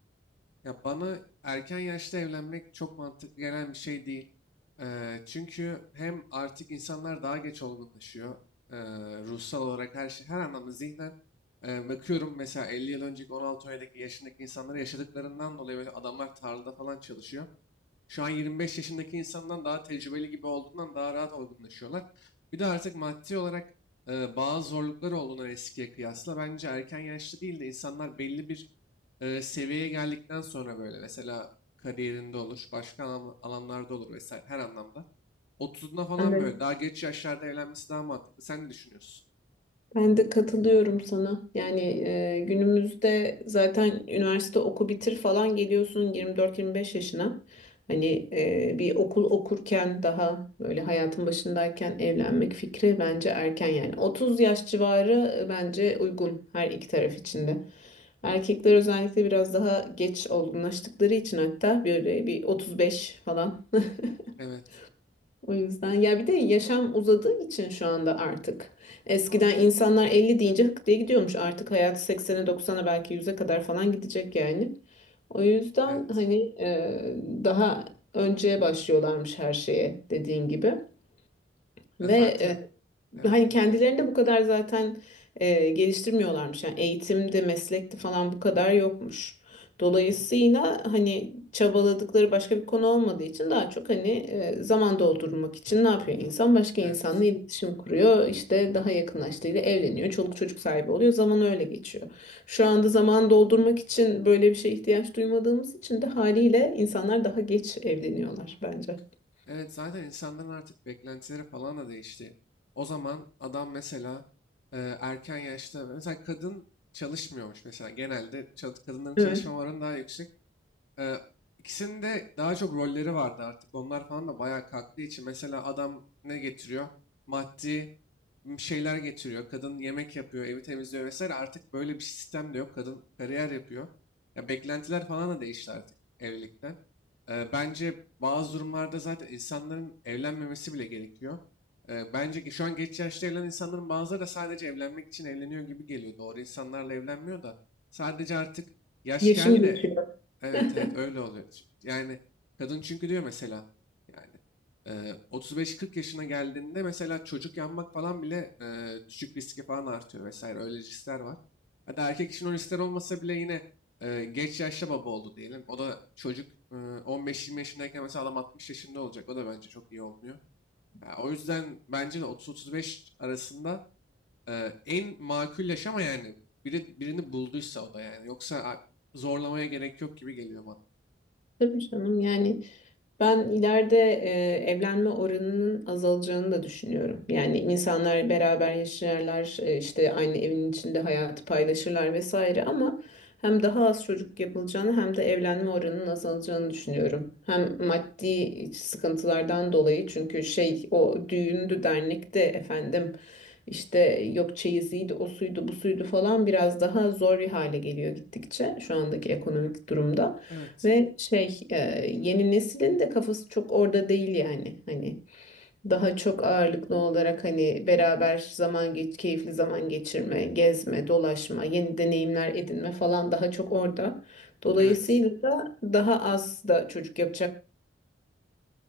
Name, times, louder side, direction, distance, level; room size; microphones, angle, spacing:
voice 1, 0.6-4.2 4.8-8.4 8.7-11.1 11.6-17.5 18.1-23.6 24.1-28.6 29.2-31.5 31.8-35.0 35.6-39.2 64.4-64.6 75.9-76.0 82.0-82.6 83.2-83.6 96.8-97.0 109.5-112.3 112.8-114.2 114.7-116.6 116.9-120.3 121.0-121.2 121.6-126.9 127.3-127.9 128.4-133.9 134.4-135.8 136.2-136.8 137.3-141.4 141.9-147.5 147.9-148.6 149.0-149.9 150.4-152.2 152.6-153.6 154.1-154.3 154.9-161.4 161.9-163.6 164.0-166.4 166.7-170.4 171.0-173.8 174.5-176.3 176.6-178.8 179.1-180.8 210.5-210.9 224.8-225.0, left 3 dB, 65° left, 0.9 m, -35 dB
voice 2, 39.9-47.3 47.9-57.6 58.2-64.2 65.5-74.7 75.3-77.8 78.1-80.8 82.0-82.6 83.1-85.0 85.4-109.0 119.2-119.4 149.2-149.7 150.5-150.9 181.6-182.7 183.2-215.5 215.8-227.5, left 2 dB, 45° left, 1.8 m, -25 dB
20.5 x 13.5 x 2.2 m
head